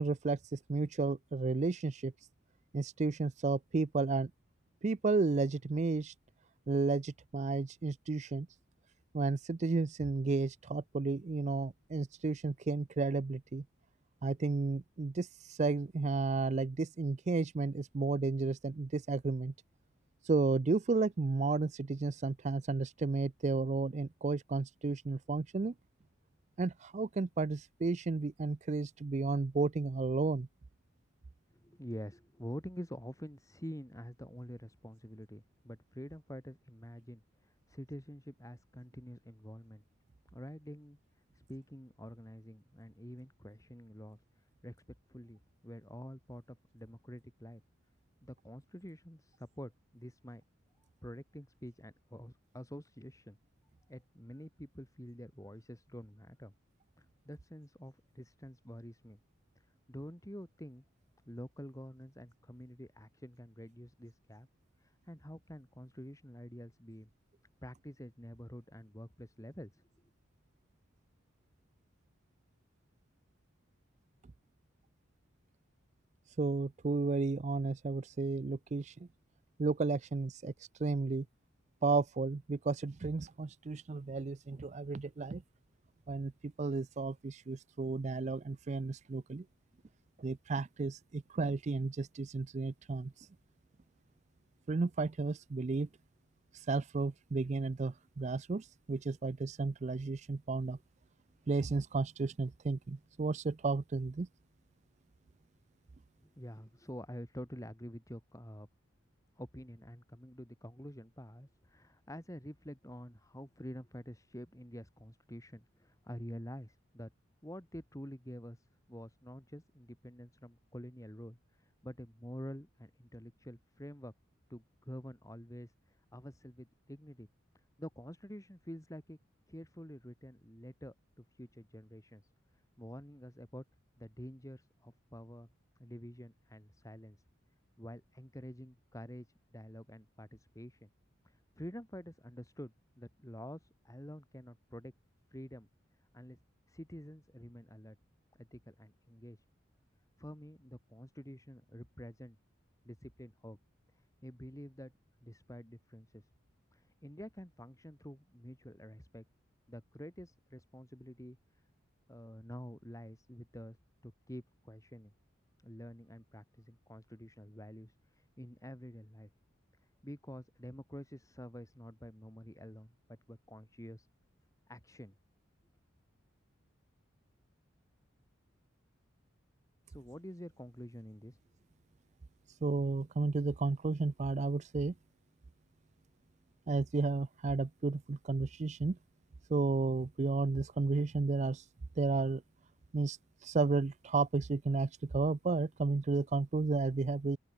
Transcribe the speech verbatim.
reflects its mutual relationships. Institutions serve people and people legitimize legitimize institutions. When citizens engage thoughtfully, you know, institutions gain credibility. I think this seg- uh, like this engagement is more dangerous than disagreement. So, do you feel like modern citizens sometimes underestimate their role in co- constitutional functioning? And how can participation be encouraged beyond voting alone? Yes, voting is often seen as the only responsibility, but freedom fighters imagine citizenship as continuous involvement. Writing, speaking, organizing, and even questioning laws respectfully were all part of democratic life. The Constitution supports this by protecting speech and as- association. Yet many people feel their voices don't matter. That sense of distance worries me. Don't you think local governance and community action can reduce this gap? And how can constitutional ideals be practiced at neighborhood and workplace levels? So, to be very honest, I would say location, local action is extremely powerful because it brings constitutional values into everyday life. When people resolve issues through dialogue and fairness locally, they practice equality and justice in real terms. Freedom fighters believed self-rule began at the grassroots, which is why decentralization found a place in constitutional thinking. So, what's your thought on this? Yeah, so I totally agree with your uh, opinion. And coming to the conclusion part, as I reflect on how freedom fighters shaped India's constitution, I realize that what they truly gave us was not just independence from colonial rule, but a moral and intellectual framework to govern always ourselves with dignity. The constitution feels like a carefully written letter to future generations, warning us about the dangers of power, division, and silence, while encouraging courage, dialogue, and participation. Freedom fighters understood that laws alone cannot protect freedom unless citizens remain alert, ethical, and engaged. For me, the Constitution represents disciplined hope, a belief that despite differences, India can function through mutual respect. The greatest responsibility uh, now lies with us to keep questioning, learning, and practicing constitutional values in everyday life. Because democracy survives not by memory alone, but by conscious action. So, what is your conclusion in this? So, coming to the conclusion part, I would say, as we have had a beautiful conversation, so beyond this conversation, there are s- there are means several topics we can actually cover. But coming to the conclusion, as we have reached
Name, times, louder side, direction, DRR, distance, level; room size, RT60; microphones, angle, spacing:
voice 1, 0.0-2.1 2.7-4.3 4.8-6.1 6.7-8.5 9.1-13.6 14.2-19.5 20.2-25.7 26.6-30.5 76.4-78.9 79.6-80.5 80.8-81.2 81.8-85.4 86.1-89.4 90.2-93.1 94.7-95.9 96.7-100.8 101.5-104.3 182.6-184.9 186.7-189.0 189.5-191.6 192.0-192.4 192.9-197.4, right 3 dB, 35° right, 0.4 m, -32 dB
voice 2, 31.5-39.8 40.3-41.0 41.3-44.2 44.6-44.8 45.1-47.6 48.2-50.4 51.0-53.4 53.9-56.5 57.0-59.2 59.6-60.8 61.3-64.5 64.8-67.1 67.6-69.8 106.4-108.7 109.4-117.1 117.4-124.1 124.5-127.3 127.8-129.2 129.5-132.3 132.8-133.6 134.0-135.5 135.8-137.2 137.8-140.9 141.2-144.9 145.3-145.7 146.1-146.4 146.7-147.9 148.4-149.4 150.2-152.4 152.8-153.6 154.2-154.9 155.2-156.3 156.7-159.2 159.7-161.4 162.1-163.8 164.0-165.1 165.6-169.3 170.0-174.1 174.7-175.1 179.9-181.4, equal, 15° left, 4.6 m, -48 dB
open air
head